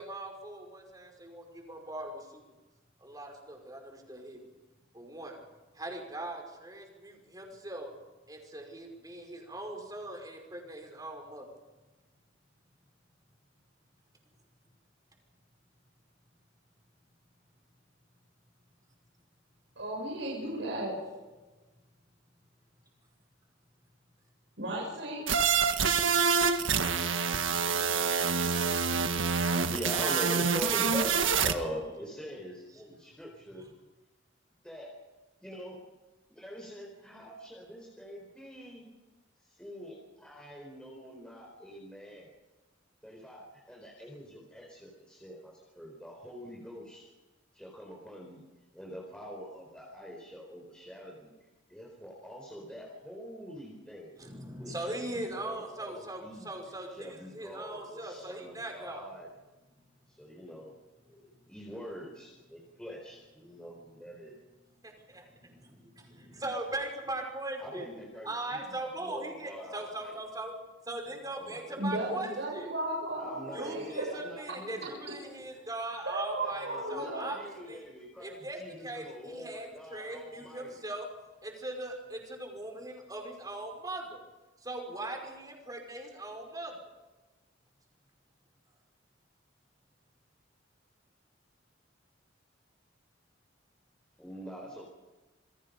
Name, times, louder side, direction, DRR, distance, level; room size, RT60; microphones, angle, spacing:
voice 1, 0.0-2.4 3.0-4.4 4.9-5.4 5.7-7.9 8.3-11.5 54.2-59.1 64.8-67.9 68.2-70.5 70.9-72.7 73.5-77.4 77.7-77.8 78.2-81.1 81.4-84.2 84.6-86.8, right 2 dB, 20° right, 3 dB, 5.3 m, -40 dB
voice 2, 19.8-21.0 24.6-25.2 71.8-74.1 76.1-77.3, right 1 dB, 65° right, -3 dB, 7.2 m, -35 dB
sound 1, 25.3-31.5, right 6 dB, 90° right, 1.6 m, -27 dB
voice 3, 29.6-31.1 31.4-33.6 34.6-35.0 35.4-35.8 36.3-38.9 39.4-42.3 43.0-47.1 47.5-48.4 48.7-51.3 51.7-54.1 54.6-56.5 56.9-59.3 60.1-60.7 61.1-64.4 67.6-70.2 71.2-72.1 73.1-75.1 76.4-80.8 94.2-94.8, equal, 5° left, -2 dB, 4.4 m, -44 dB
28.0 x 22.5 x 5.4 m, 1.2 s
head